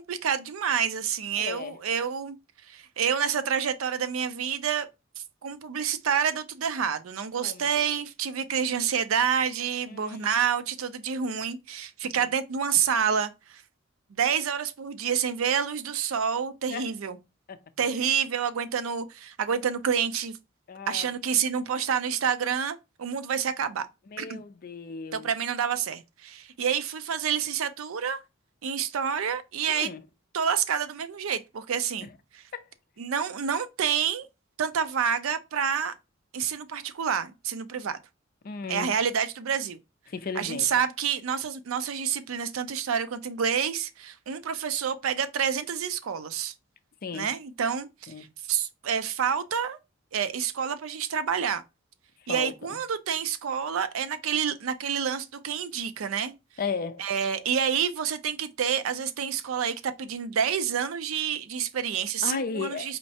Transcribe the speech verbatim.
complicado demais, assim. Eu, É. eu, eu nessa trajetória da minha vida, como publicitária, deu tudo errado. Não Oh, meu gostei, Deus. tive crise de ansiedade, Hum, burnout, tudo de ruim. Ficar é. dentro de uma sala dez horas por dia sem ver a luz do sol, terrível. Terrível, aguentando, aguentando o cliente, achando Ah, que se não postar no Instagram, o mundo vai se acabar. meu Então, pra mim, não Deus. dava certo. E aí, fui fazer licenciatura em História e aí Hum, tô lascada do mesmo jeito, porque assim, não, não tem tanta vaga para ensino particular, ensino privado. É a hum, realidade do Brasil. A gente infelizmente. sabe que nossas, nossas disciplinas, tanto história quanto inglês, um professor pega trezentas escolas, né? Sim, Então, sim. é, falta é, escola para a gente trabalhar. E aí, Falta. quando tem escola, é naquele, naquele lance do quem indica, né? É, É, e aí você tem que ter, às vezes tem escola aí que tá pedindo dez anos de, de experiência, cinco aí, anos de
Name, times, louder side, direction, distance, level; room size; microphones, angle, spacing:
voice 1, 0.0-2.4 2.7-4.9 5.2-13.6 14.1-17.2 17.8-20.4 20.9-23.9 24.2-24.4 25.1-28.2 28.6-29.9 30.3-32.1 33.0-34.3 34.6-35.9 36.3-38.0 38.7-39.8 40.4-46.5 47.1-49.8 50.1-51.6 52.3-56.3 57.0-63.0, right 7 dB, 80° right, 0.5 m, -28 dB
voice 2, 1.4-1.8 7.4-7.7 9.9-10.2 12.0-12.3 16.7-16.9 17.5-17.6 17.9-18.1 20.7-21.1 24.1-25.3 29.7-30.0 32.0-32.1 32.5-32.7 38.4-38.9 40.1-40.7 47.0-47.3 48.1-48.3 52.3-52.8 56.6-57.0 62.2-63.0, left 5 dB, 45° left, 0.4 m, -35 dB
4.4 x 3.1 x 2.7 m
head